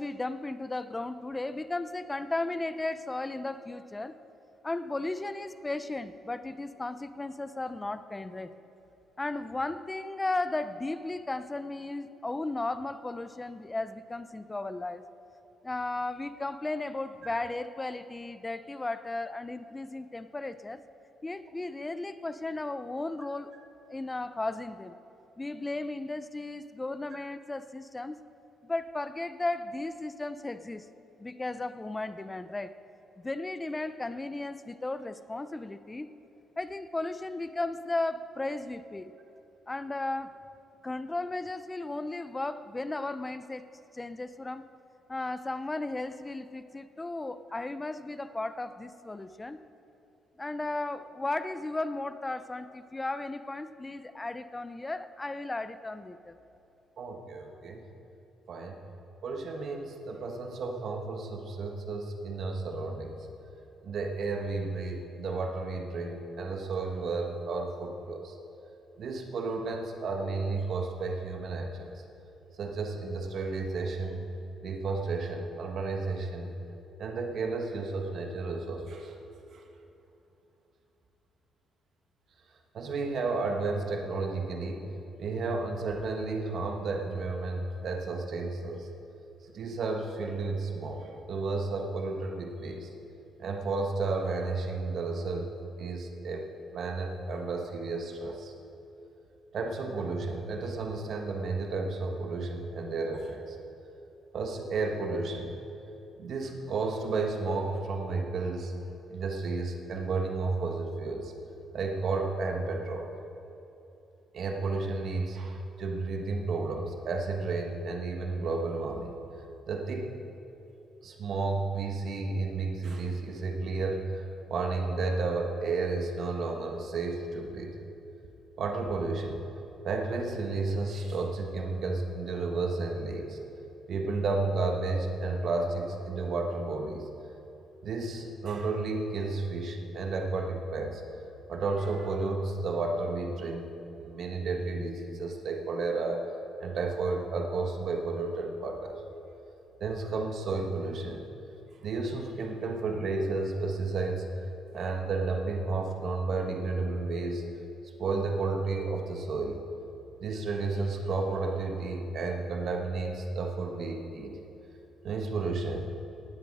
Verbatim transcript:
we dump into the ground today becomes a contaminated soil in the future. And pollution is patient, but its consequences are not kind, right? And one thing uh, that deeply concerns me is how normal pollution has become into our lives. Uh, we complain about bad air quality, dirty water, and increasing temperatures, yet we rarely question our own role in uh, causing them. We blame industries, governments, or systems, but forget that these systems exist because of human demand, right? When we demand convenience without responsibility, I think pollution becomes the price we pay. And uh, control measures will only work when our mindset changes from uh, someone else will fix it to I must be the part of this solution. And uh, what is your more thoughts on? If you have any points, please add it on here. I will add it on later. Okay, okay, fine. Pollution means the presence of harmful substances in our surroundings, the air we breathe, the water we drink, and the soil where our food grows. These pollutants are mainly caused by human actions, such as industrialization, deforestation, urbanization, and the careless use of natural resources. As we have advanced technologically, we have uncertainly harmed the environment that sustains us. Cities are filled with smoke, rivers are polluted with waste, and forests are vanishing. The result is a planet under severe stress. Types of pollution. Let us understand the major types of pollution and their effects. First, air pollution. This is caused by smoke from vehicles, industries, and burning of fossil fuels like coal and petrol. Air pollution leads to breathing problems, acid rain, and even global warming. The thick smoke we see in big cities is a clear warning that our air is no longer safe to breathe. Water pollution. Factories releases toxic chemicals into rivers and lakes. People dump garbage and plastics into water bodies. This not only kills fish and aquatic plants, but also pollutes the water we drink. Many deadly diseases like cholera and typhoid are caused by polluted water. Then comes soil pollution. The use of chemical fertilizers, pesticides, and the dumping of non-biodegradable waste spoil the quality of the soil. This reduces crop productivity and contaminates the food we eat. Noise pollution.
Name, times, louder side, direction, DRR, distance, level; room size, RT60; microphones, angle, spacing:
voice 1, 0.0-4.1 4.6-8.5 9.2-15.0 15.6-20.8 21.2-23.5 23.9-25.0 25.4-28.2 28.6-30.9 31.2-32.7 33.2-36.1 36.6-39.1 39.7-40.3 40.8-43.6 43.9-44.7 45.1-49.6 50.4-56.3, left 2 dB, 20° left, 12 dB, 0.6 m, -35 dB
voice 2, 57.0-57.8 58.5-58.8 59.2-63.1 63.8-68.3 69.0-71.9 72.6-74.2 74.6-76.5 77.0-79.1 79.5-79.6 82.7-84.8 85.2-88.9 89.5-92.9 93.4-95.5 95.8-96.4 96.7-98.5 99.5-103.6 104.3-105.5 106.2-108.7 109.1-111.3 111.7-113.1 114.3-119.2 119.7-120.2 121.0-124.2 124.5-127.7 128.6-129.4 129.8-133.4 133.9-137.1 137.8-141.0 141.5-143.7 144.0-146.2 146.6-149.0 149.8-151.2 151.8-154.2 154.7-157.4 158.0-159.6 160.2-164.4 165.0-165.9, right 3 dB, 65° right, 3 dB, 1.4 m, -32 dB
19.0 x 8.2 x 4.9 m, 2.9 s
cardioid pair, 90°, 0 cm